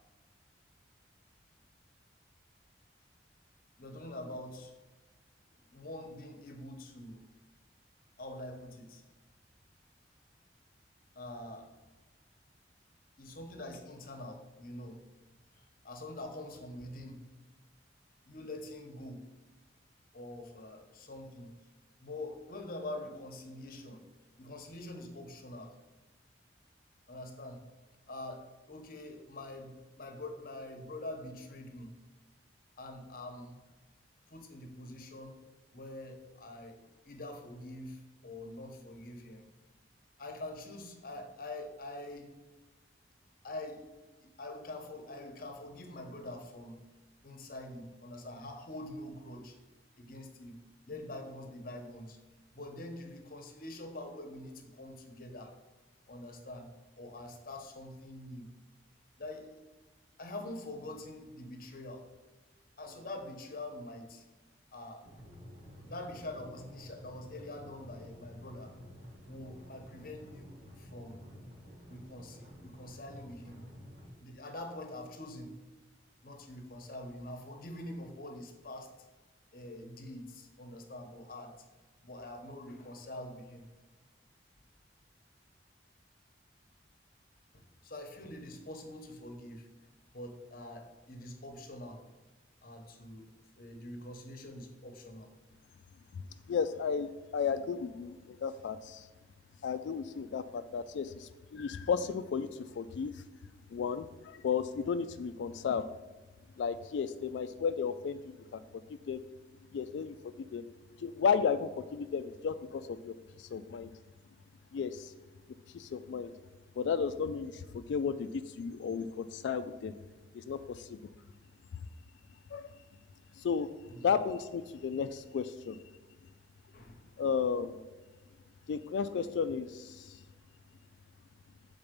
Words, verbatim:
We are talking about one being able to, how would I put it? Uh, it's something that is internal, you know, and something that comes from within. You letting go of uh, something. But when we talk about reconciliation, reconciliation is optional. Understand? Uh, okay, my my bro- my brother betrayed me, and I'm put in the position where I either forgive or not forgive him. I can choose. I I I I I can for, I can forgive my brother from inside me. Understand? I hold no grudge against him. Let bygones be bygones. But then the reconciliation part where we need to come together, understand, or and start something new. Like I haven't forgotten the betrayal, and so that betrayal might uh that betrayal that was initial that was earlier done by my brother will might prevent me from reconcil- reconciling with him. The, at that point, I've chosen not to reconcile with him. I've forgiven him of all his past uh, deeds, understand, or acts, but I have not reconciled with him. So I feel it is possible to forgive, but uh, it is optional. Uh, to uh, the reconciliation is optional. Yes, I, I agree with you with that part. I agree with you with that part that yes, it's, it's possible for you to forgive one, but you don't need to reconcile. Like, yes, they might, when they offend you, you can forgive them. Yes, when you forgive them, ju- why you are even forgiving them is just because of your peace of mind. Yes, your peace of mind. But that does not mean you should forget what they did to you or reconcile with them. It's not possible. So that brings me to the next question. Um, the next question is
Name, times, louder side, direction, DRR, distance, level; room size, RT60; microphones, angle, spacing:
voice 1, 3.8-4.7 5.7-7.3 8.2-9.0 11.1-11.7 13.2-15.0 15.6-17.2 18.2-19.2 20.1-21.5 22.0-24.1 24.4-25.8 27.1-27.6 28.1-31.9 32.8-33.6 34.3-35.4 35.7-39.5 40.2-42.3 43.4-43.8 44.2-46.8 47.2-49.6 50.0-50.6 50.9-52.2 52.5-55.5 56.1-56.7 57.0-58.5 59.2-59.6 60.2-62.1 62.8-64.2 64.7-65.1 65.9-68.8 69.3-70.5 70.8-71.2 71.9-73.6 74.2-75.6 76.2-78.9 79.5-81.6 82.0-83.6 87.5-89.9 90.1-92.0 92.6-93.3 93.6-95.3 123.9-124.1 126.7-127.1, left 1 dB, 50° left, 5 dB, 0.9 m, -45 dB
sound 1, 65.0-74.1, equal, 35° right, 1.6 m, -51 dB
voice 2, 96.5-99.1 99.6-103.2 103.7-105.9 106.6-109.2 109.7-110.2 110.5-110.7 111.0-113.9 114.7-115.1 115.7-116.3 116.8-120.0 120.3-121.0 122.5-122.7 123.4-123.7 124.0-125.8 127.2-127.8 128.7-130.2, left 6 dB, 80° left, 11 dB, 0.3 m, -34 dB
7.0 x 4.0 x 5.2 m, 1.2 s
head